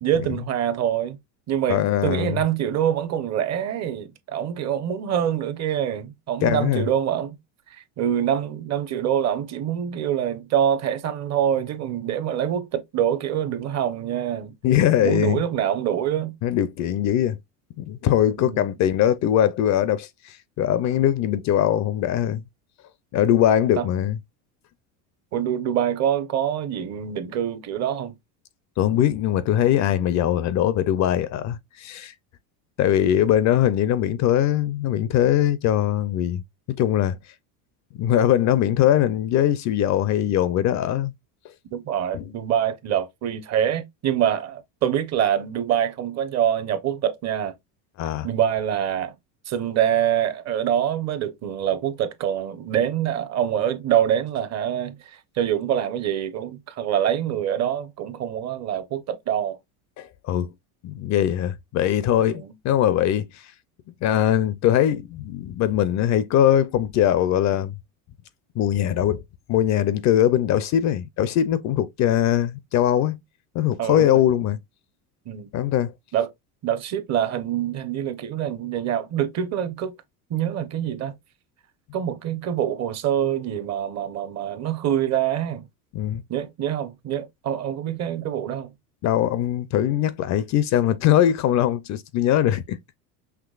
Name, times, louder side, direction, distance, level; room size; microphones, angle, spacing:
voice 1, 0.0-1.2 1.5-7.4 8.0-14.5 15.0-16.3 18.4-18.7 23.8-23.9 25.3-28.1 41.7-47.5 48.2-49.1 49.5-59.6 62.2-62.5 73.8-74.2 75.3-75.5 76.1-76.3 76.6-79.9 80.3-81.1 81.9-85.7 86.3-88.7, right 10 dB, 40° right, 0.8 m, -25 dB
voice 2, 1.7-2.4 6.4-6.9 14.6-15.4 16.4-17.4 17.8-22.4 23.1-24.2 28.8-32.1 32.8-36.4 36.7-37.2 37.9-41.1 42.1-42.2 48.0-48.3 60.0-60.5 60.8-63.5 64.0-67.7 68.6-69.2 69.5-73.2 73.5-74.6 75.5-75.9 85.9-86.2 89.0-92.8, left 11 dB, 45° left, 0.4 m, -21 dB
5.9 x 2.9 x 2.3 m
supercardioid pair, 125°, 42 cm